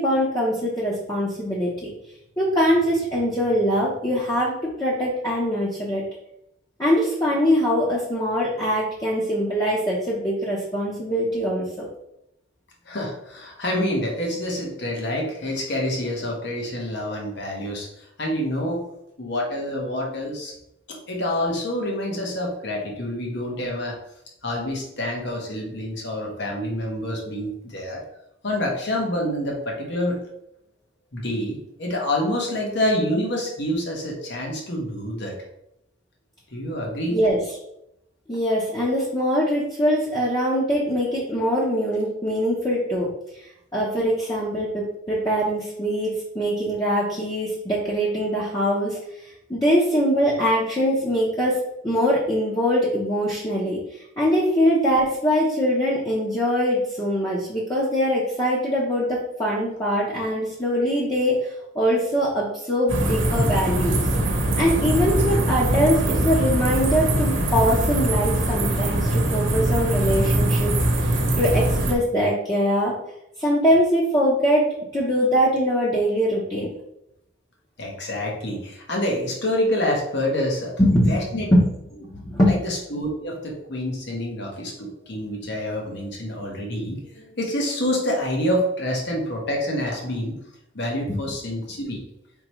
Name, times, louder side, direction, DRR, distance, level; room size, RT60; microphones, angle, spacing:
voice 1, 0.0-1.9 2.4-6.0 6.8-11.6 37.1-37.4 38.3-43.1 43.3-43.5 43.7-49.0 49.5-61.4 61.7-64.1 64.6-70.7 71.0-71.1 71.4-72.9 73.4-76.7 80.8-81.6 82.1-82.5 91.1-91.2, equal, 20° left, -7 dB, 0.8 m, -22 dB
voice 2, 12.9-17.9 18.2-18.8 19.2-20.5 21.1-24.0 24.4-28.0 28.4-30.2 31.1-35.3 36.5-37.2 77.8-80.7 81.1-81.5 82.5-90.4 90.7-92.0, left 1 dB, 60° left, -1 dB, 1.2 m, -27 dB
sound 1, 62.9-71.9, right 1 dB, 75° right, 0.9 m, -22 dB
4.5 x 3.7 x 3.1 m, 0.79 s
head